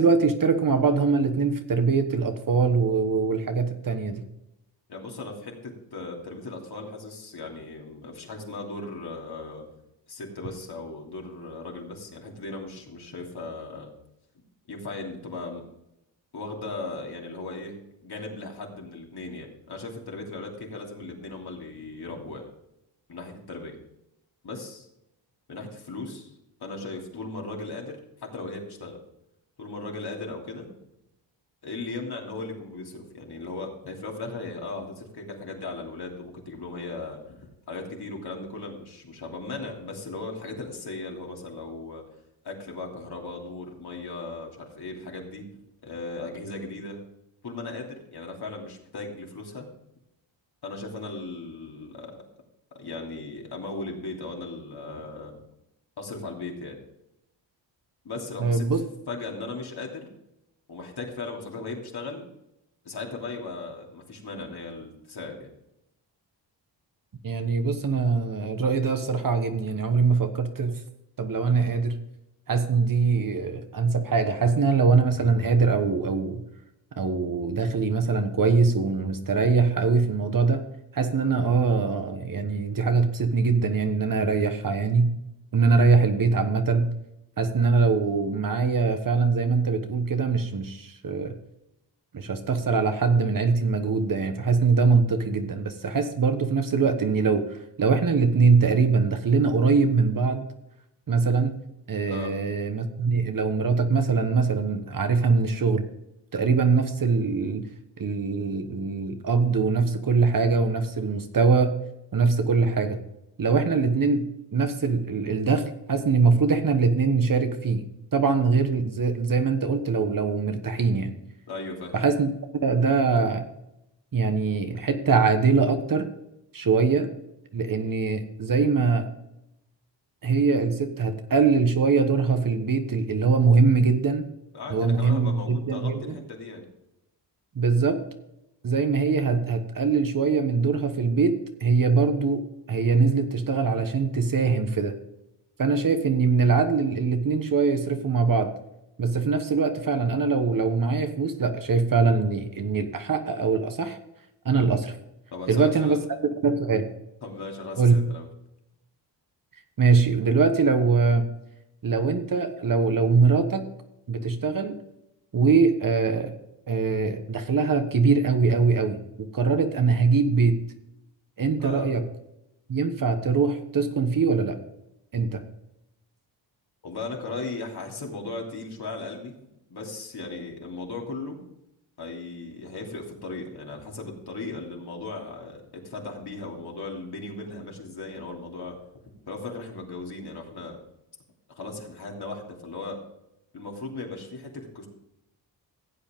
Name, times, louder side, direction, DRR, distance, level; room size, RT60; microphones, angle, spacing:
voice 1, 0.0-4.2 58.4-58.8 67.2-70.7 71.2-71.9 72.5-76.4 77.0-80.6 80.9-85.1 85.5-86.9 87.4-91.3 92.1-100.5 101.1-101.5 101.9-105.9 106.3-107.7 108.0-111.8 112.1-113.0 113.4-121.1 121.9-123.5 124.1-126.1 126.5-127.1 127.5-129.1 130.2-134.2 134.7-136.1 137.5-138.0 138.6-144.9 145.6-148.5 149.0-154.0 154.4-154.9 155.5-156.0 156.4-156.9 157.8-158.0 159.8-161.3 161.8-163.6 164.1-164.8 165.3-166.3 166.7-169.0 169.3-170.6 171.4-172.0 172.7-174.6 175.1-175.4, right 4 dB, 45° right, 8 dB, 1.3 m, -22 dB
voice 2, 4.9-9.7 10.1-13.9 14.7-15.6 16.3-17.8 18.0-22.5 23.1-23.8 24.4-24.9 25.5-26.3 26.6-29.0 29.6-30.7 31.6-42.0 42.4-45.4 45.8-47.0 47.4-49.7 50.6-52.2 52.7-55.4 56.0-56.8 58.0-58.7 59.1-60.1 60.7-62.2 62.8-65.5 102.1-102.3 121.5-121.9 134.5-136.6 155.3-156.0 157.2-158.3 171.6-171.9 176.8-179.3 179.7-181.4 182.0-188.8 189.3-190.8 191.5-193.0 193.5-194.9, left 3 dB, 60° left, 0 dB, 3.1 m, -37 dB
15.5 x 8.2 x 3.7 m, 0.84 s
cardioid pair, 85°, 44 cm